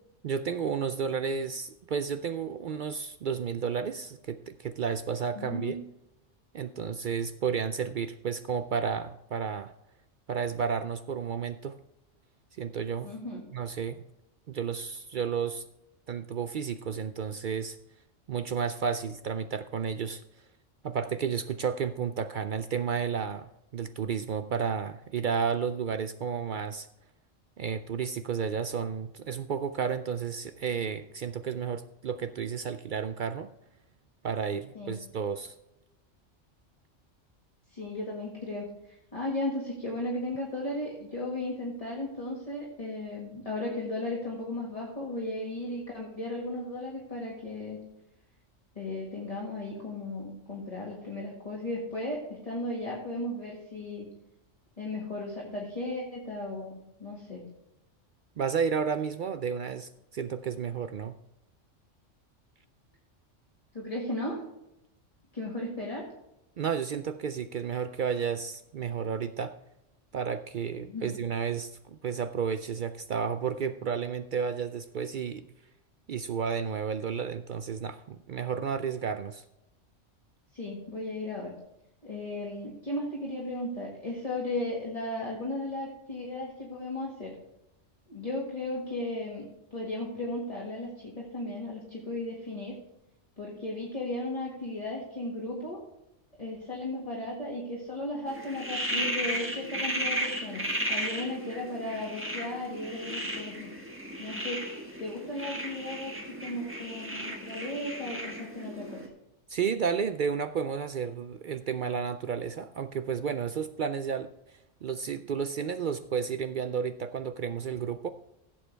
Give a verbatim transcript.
Yo tengo unos dólares, pues yo tengo unos dos mil dólares que, te- que la vez pasada cambié. Entonces podrían servir pues como para, para, para desbararnos por un momento, siento yo. Ujú. No sé, yo los, yo los tengo físicos, entonces mucho más fácil tramitar con ellos. Aparte que yo he escuchado que en Punta Cana el tema de la, del turismo para ir a los lugares como más eh, turísticos de allá son, es un poco caro, entonces eh, siento que es mejor lo que tú dices, alquilar un carro para ir Sí, pues todos. sí, yo también creo. Ah, ya, entonces qué bueno que tengas dólares. Yo voy a intentar entonces, eh, ahora que el dólar está un poco más bajo, voy a ir y cambiar algunos dólares para que eh, tengamos ahí como comprar las primeras cosas y después, estando allá, podemos ver si es mejor usar tarjeta o no sé. ¿Vas a ir ahora mismo? De una vez siento que es mejor, ¿no? ¿Tú crees que no? ¿Que mejor esperar? No, yo siento que sí, que es mejor que vayas mejor ahorita para que pues de Ujú. una vez pues aproveches ya que está abajo porque probablemente vayas después y, y suba de nuevo el dólar, entonces no, mejor no arriesgarnos. Sí, voy a ir ahora. Eh, ¿qué más te quería preguntar? Es sobre la- algunas de las actividades que podemos hacer. Yo creo que podríamos preguntarle a las chicas también, a los chicos y definir, porque vi que habían unas actividades que en grupo eh, salen más baratas y que solo las hacen a partir de cierta cantidad de personas. Había una que era para bucear y era solo snorkel. No sé, ¿te gustan las actividades así como con naturaleza o pensaste en otra cosa? Sí, dale, de una podemos hacer el tema de la naturaleza, aunque pues bueno, esos planes ya los si tú los tienes los puedes ir enviando ahorita cuando creemos el grupo.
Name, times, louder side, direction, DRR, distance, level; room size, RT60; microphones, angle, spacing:
voice 1, 0.2-5.8 6.5-9.7 10.3-11.8 12.6-13.1 13.5-14.0 14.5-15.6 16.1-17.8 18.3-20.2 20.8-26.9 27.6-33.5 34.2-35.5 58.4-61.2 66.6-69.5 70.1-75.4 76.1-79.4 109.5-118.1, right 6 dB, 65° right, 10 dB, 0.5 m, -32 dB
voice 2, 5.4-5.8 13.0-13.4 34.8-34.9 37.7-47.8 48.8-54.1 54.8-57.4 63.7-64.4 65.3-66.1 70.8-71.2 80.5-81.5 82.0-87.4 88.1-92.8 93.4-95.8 96.4-103.7 104.2-104.7 105.0-109.0, left 1 dB, 30° left, -3 dB, 1.8 m, -35 dB
sound 1, 98.3-109.1, equal, 10° right, 1.6 m, -35 dB
16.0 x 7.3 x 3.3 m, 0.86 s
omnidirectional pair, 1.3 m